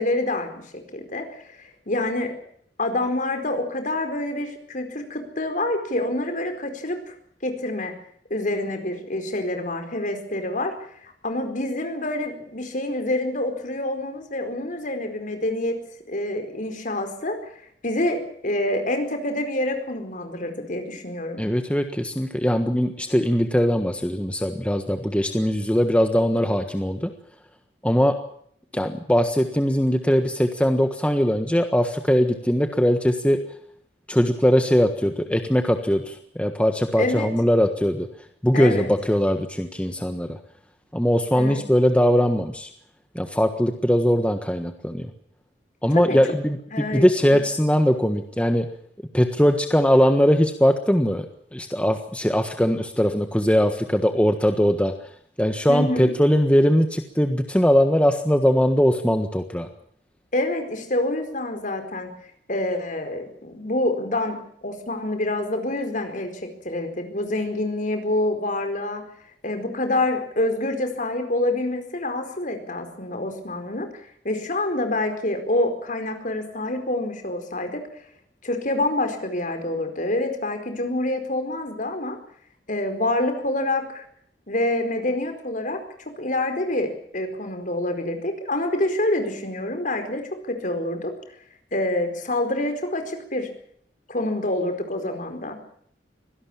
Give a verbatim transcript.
de aynı şekilde. Yani adamlarda o kadar böyle bir kültür kıtlığı var ki onları böyle kaçırıp getirme üzerine bir şeyleri var, hevesleri var. Ama bizim böyle bir şeyin üzerinde oturuyor olmamız ve onun üzerine bir medeniyet e, inşası bizi e, en tepede bir yere konumlandırırdı diye düşünüyorum. Evet evet kesinlikle. Yani bugün işte İngiltere'den bahsediyoruz mesela, biraz daha bu geçtiğimiz yüzyıla biraz daha onlar hakim oldu. Ama yani bahsettiğimiz İngiltere bir seksen doksan yıl önce Afrika'ya gittiğinde kraliçesi çocuklara şey atıyordu, ekmek atıyordu. Veya parça parça evet. hamurlar atıyordu. Bu gözle evet. bakıyorlardı çünkü insanlara. Ama Osmanlı evet. hiç böyle davranmamış. Yani farklılık biraz oradan kaynaklanıyor. Ama ya, bir, bir, bir de şey açısından da komik. Yani petrol çıkan alanlara hiç baktın mı? İşte Af- şey Afrika'nın üst tarafında, Kuzey Afrika'da, Orta Doğu'da. Yani şu an Hı-hı. petrolün verimli çıktığı bütün alanlar aslında zamanında Osmanlı toprağı. Evet, işte o yüzden zaten e, buradan Osmanlı biraz da bu yüzden el çektirildi. Bu zenginliğe, bu varlığa e, bu kadar özgürce sahip olabilmesi rahatsız etti aslında Osmanlı'nın. Ve şu anda belki o kaynaklara sahip olmuş olsaydık Türkiye bambaşka bir yerde olurdu. Evet, belki cumhuriyet olmazdı ama e, varlık olarak ve medeniyet olarak çok ileride bir e, konumda olabilirdik. Ama bir de şöyle düşünüyorum, belki de çok kötü olurduk. E, saldırıya çok açık bir konumda olurduk o zaman da.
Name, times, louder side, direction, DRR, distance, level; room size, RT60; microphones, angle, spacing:
voice 1, 0.0-1.6 1.9-2.3 2.8-7.1 7.4-7.9 8.3-10.7 11.0-15.8 16.1-17.4 17.8-18.2 18.4-21.4 37.0-37.3 38.5-38.9 41.3-41.6 45.9-46.2 46.7-47.4 55.7-56.1 60.3-62.1 62.5-66.3 66.6-69.0 69.4-73.9 74.2-77.8 78.4-82.2 82.7-84.1 84.5-85.8 86.2-91.1 91.7-93.5 94.1-95.6, left 1 dB, 45° left, 6 dB, 4.7 m, -27 dB
voice 2, 21.4-27.1 27.8-28.1 28.7-33.4 34.1-38.1 38.4-40.4 40.9-42.7 43.1-45.1 45.8-48.6 49.1-51.2 51.5-54.9 55.4-59.7, equal, 5° left, 6 dB, 1.5 m, -20 dB
24.5 x 17.5 x 7.3 m, 0.65 s
head